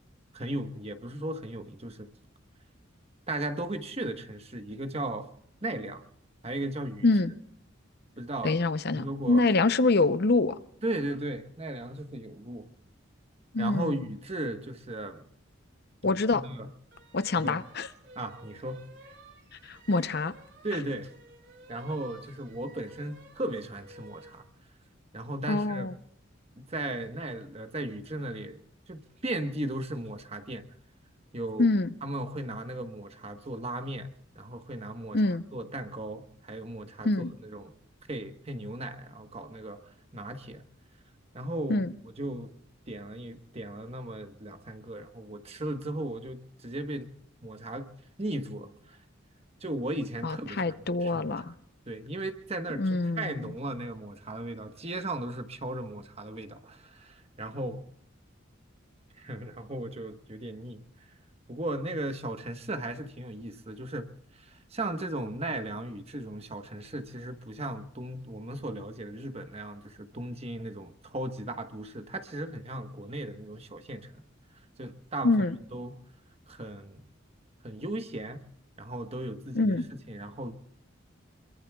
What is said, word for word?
很有名，也不是说很有名，就是大家都会去的城市，一个叫奈良，还有一个叫宇治，嗯，不知等一下，道我想想，听说过？奈良是不是有鹿啊？对对对，奈良就是有路，然后嗯，宇治就是宇治我知道，的我抢答，有啊，你说抹茶。对对对，然后就是我本身特别喜欢吃抹茶，然后但是哦，在奈呃在宇治那里就遍地都是抹茶店，有他嗯们会拿那个抹茶做拉面，然后会拿抹茶嗯做蛋糕，还有抹茶做的嗯那种配配牛奶，然后搞那个拿铁，然后嗯，我就点了一点了那么两三个，然后我吃了之后我就直接被抹茶腻住了。就我以前啊，特别喜太欢吃抹茶，多了。对，因为在那儿就太嗯浓了那个抹茶的味道，街上都是飘着抹茶的味道，然后然后我就有点腻。不过那个小城市还是挺有意思的，就是像这种奈良与这种小城市，其实不像东我们所了解的日本那样，就是东京那种超级大都市，它其实很像国内的那种小县城，就大部分人嗯都很很悠闲，然后都有自己的事嗯情，然后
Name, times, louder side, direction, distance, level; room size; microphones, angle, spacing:
voice 1, 0.3-2.1 3.3-5.3 5.6-6.1 6.4-7.1 8.2-8.6 8.9-9.4 10.8-12.7 13.6-15.2 16.0-16.7 17.4-17.6 18.1-19.1 20.6-21.1 21.7-24.4 25.1-25.9 26.6-28.6 28.9-30.6 31.3-31.7 32.0-35.2 35.5-37.1 37.4-37.7 38.1-40.6 41.3-41.9 42.2-42.5 42.9-47.1 47.4-47.9 48.2-49.0 49.6-50.6 51.0-51.5 51.9-57.9 59.2-60.8 61.5-64.1 64.4-74.1 74.8-75.3 75.7-76.0 76.5-77.0 77.6-78.4 78.8-80.5, right 1 dB, 30° right, 1.2 m, -36 dB
voice 2, 8.4-10.6 13.5-14.1 16.0-16.4 17.1-17.9 19.6-20.3 25.5-25.9 31.6-31.9 35.1-35.4 37.0-37.3 41.7-41.9 50.2-51.5 52.8-53.5 75.2-75.6 79.5-79.9, left 3 dB, 55° left, 0.7 m, -25 dB
Violin sound A string sckratching, 16.9-24.4, right 2 dB, 65° right, 7.1 m, -53 dB
26.5 x 22.5 x 2.3 m
head